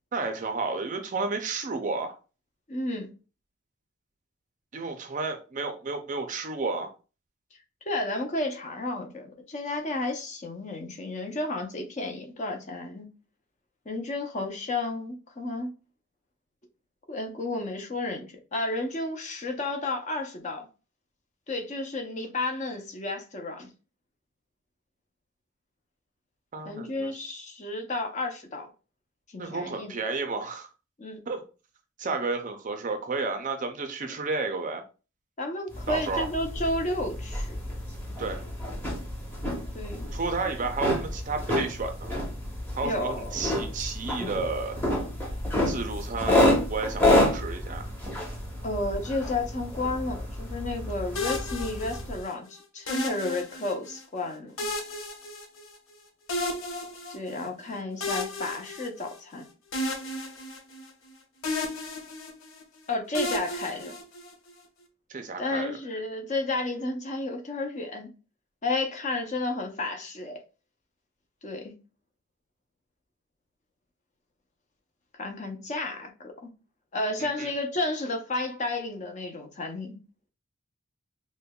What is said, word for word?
那也挺好的，因为从来没试过啊，嗯，因为我从来没有没有没有吃过啊。对啊，咱们可以查查，我觉得这家店还行，人均人均好像贼便宜，多少钱来着？人均好像看看，哎，鬼我没说人均啊，人均十刀到二十刀，对，就是 Lebanese restaurant，人均当然是，十到二十刀，挺那时候很便宜的。便宜嘛，嗯，价格也很合适，可以啊，那咱们就去吃这个呗，咱们可以这到时候。周周六去。对，对，除了它以外，还有什么其他备选呢？还有什么很有奇奇异的自助餐，我也想尝试一下。呃，这家餐关了，就是那个 Resmi Restaurant temporary close 关了。对，然后看一下法式早餐。哦，这家开着，这家开但着，是这家离咱家有点远。哎，看着真的很法式哎。对，看看价格，呃，像是一嗯哼，个正式的 fine dining 的那种餐厅。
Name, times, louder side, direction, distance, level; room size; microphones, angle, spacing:
voice 1, 0.1-2.2 4.7-6.9 26.5-27.2 29.4-30.7 31.3-31.4 32.0-34.8 35.9-36.3 38.2-38.4 40.1-42.3 42.7-44.8 45.6-47.9 65.1-65.8 77.2-77.5, right 3 dB, 35° right, 0.4 m, -32 dB
voice 2, 2.7-3.1 7.9-13.1 13.9-15.7 17.1-20.7 21.5-23.7 26.7-28.7 29.3-29.9 31.0-31.2 35.4-37.6 39.7-40.1 40.4-40.5 42.8-43.3 48.6-54.6 57.1-59.4 62.9-64.0 65.4-68.1 68.6-70.4 71.4-71.7 75.2-76.5 76.9-80.0, left 2 dB, 35° left, 0.6 m, -32 dB
sound 1, 35.7-52.2, left 1 dB, 10° left, 0.9 m, -29 dB
sound 2, 51.2-52.3 52.9-54.0 54.6-55.9 56.3-57.5 58.0-59.4 59.7-61.1 61.4-62.6 63.2-64.5, left 2 dB, 75° left, 0.7 m, -34 dB
5.1 x 2.1 x 2.3 m
head